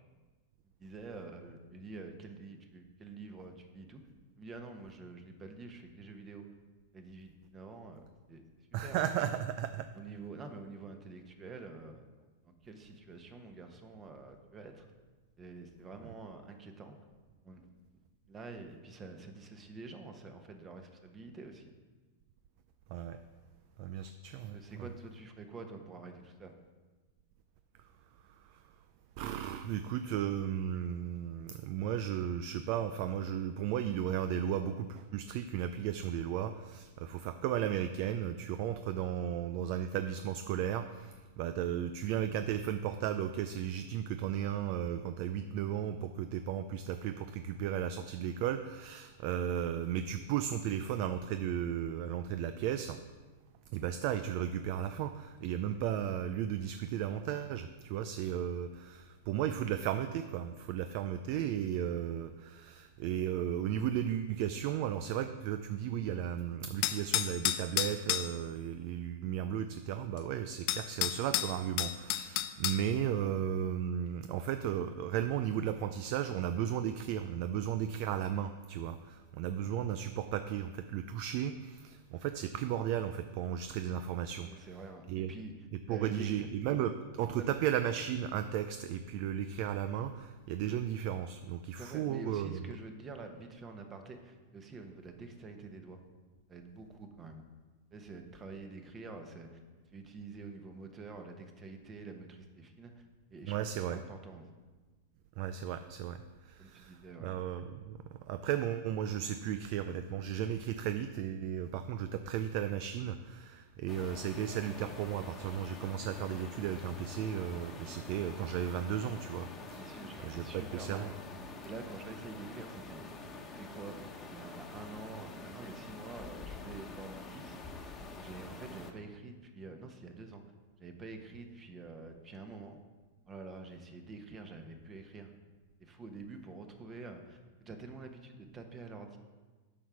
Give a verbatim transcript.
Il disait, euh, je lui dis euh, quel, li- tu- quel livre tu lis et tout. Il me dit ah non, moi je, je lis pas de livre, je fais que des jeux vidéo. Il a dix-huit dix-neuf ans, euh, c'est c'est super. Hein. Au niveau, non, mais au niveau intellectuel, euh, dans quelle situation, mon garçon, euh, tu vas être? C'est c'est vraiment euh, inquiétant. On- Là, et, puis ça, ça dissocie les gens, ça, en fait, de leur responsabilité aussi. Ouais, ouais. Ouais, bien sûr, ouais. Euh, C'est quoi, Ouais. toi, tu ferais quoi, toi, pour arrêter tout ça? Écoute, euh, moi je, je sais pas, enfin moi je, pour moi il devrait y avoir des lois beaucoup plus strictes, une application des lois. Il faut faire comme à l'américaine, tu rentres dans, dans un établissement scolaire, bah, t'as- tu viens avec un téléphone portable, ok c'est légitime que tu en aies un euh, quand tu as huit neuf ans pour que tes parents puissent t'appeler pour te récupérer à la sortie de l'école. Euh, mais tu poses son téléphone à l'entrée de, à l'entrée de la pièce, et basta, et tu le récupères à la fin. Et il n'y a même pas lieu de discuter davantage. Tu vois, c'est, euh, pour moi, il faut de la fermeté, quoi. Il faut de la fermeté. Et, euh, et euh, au niveau de l'éducation, alors c'est vrai que tu me dis, oui, il y a la- l'utilisation de la- des tablettes, euh, les lumières bleues, et cetera. Bah ouais, c'est clair que c'est recevable comme argument. Mais euh, en fait, euh, réellement au niveau de l'apprentissage, on a besoin d'écrire, on a besoin d'écrire à la main, tu vois. On a besoin d'un support papier. En fait, le toucher, en fait, c'est primordial en fait pour enregistrer des informations Ouais, c'est vrai, hein. Et et, puis, et pour euh, les, rédiger. Et même euh, entre taper à la machine un texte et puis le- l'écrire à la main, il y a déjà une différence. Donc il tout à fait. faut. Mais aussi, ce que je veux te dire, là, vite fait en aparté, c'est aussi au niveau de la dextérité des doigts. Ça aide beaucoup quand même. Là, c'est de travailler, d'écrire, c'est c'est utiliser au niveau moteur, la dextérité, la motricité fine. Et je Ouais, pense c'est que c'est vrai. important aussi, Ouais, c'est vrai, c'est vrai. comme tu disais, ouais. Euh, Après, bon, moi je sais plus écrire honnêtement. J'ai jamais écrit très vite et, et, euh, par contre je tape très vite à la machine et euh, ça a été salutaire pour moi à partir du moment où j'ai commencé à faire des études avec un P C euh, et c'était euh, quand j'avais vingt-deux ans, tu vois. Si, si, je Je vais pas être le super cerveau. bien. Et là, quand je réessaye d'écrire, ça fait, ça fait quoi? Il y a un an, un an et six mois, euh, je fais Borderlands six. J'ai, en fait, j'avais pas écrit depuis. Euh, non, c'est il y a deux ans. J'avais pas écrit depuis, euh, depuis un moment. Oh là là, j'ai essayé d'écrire, j'arrivais plus à écrire. C'est fou au début pour retrouver. Euh, tu as tellement l'habitude de taper à l'ordi.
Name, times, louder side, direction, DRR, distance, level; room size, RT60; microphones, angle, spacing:
voice 1, 0.8-4.1 4.4-6.4 6.9-9.3 9.9-12.1 12.4-14.9 15.4-17.0 17.4-17.7 18.3-21.6 24.5-26.5 84.4-85.5 85.9-86.5 86.8-86.9 87.3-87.5 91.6-96.0 96.5-97.4 97.9-99.6 99.9-103.0 103.3-104.4 106.6-107.3 119.7-121.2 121.6-123.1 123.5-127.6 128.2-130.4 130.8-132.8 133.3-135.3 135.8-139.2, right 3 dB, 25° right, 6 dB, 1.1 m, -47 dB
voice 2, 8.7-9.9 22.9-23.2 23.8-24.9 28.2-28.6 29.2-53.0 53.7-84.5 85.1-85.3 85.9-92.6 103.5-104.0 105.4-121.1, right 10 dB, 50° right, 10 dB, 0.4 m, -35 dB
sound 1, 66.8-68.3 70.2-70.3 70.7-72.8, left 14 dB, 50° left, 0.5 m, -31 dB
sound 2, 113.9-128.9, left 3 dB, 20° left, 1.2 m, -47 dB
8.6 x 4.7 x 5.8 m, 1.3 s
hypercardioid pair, 105°, 0 cm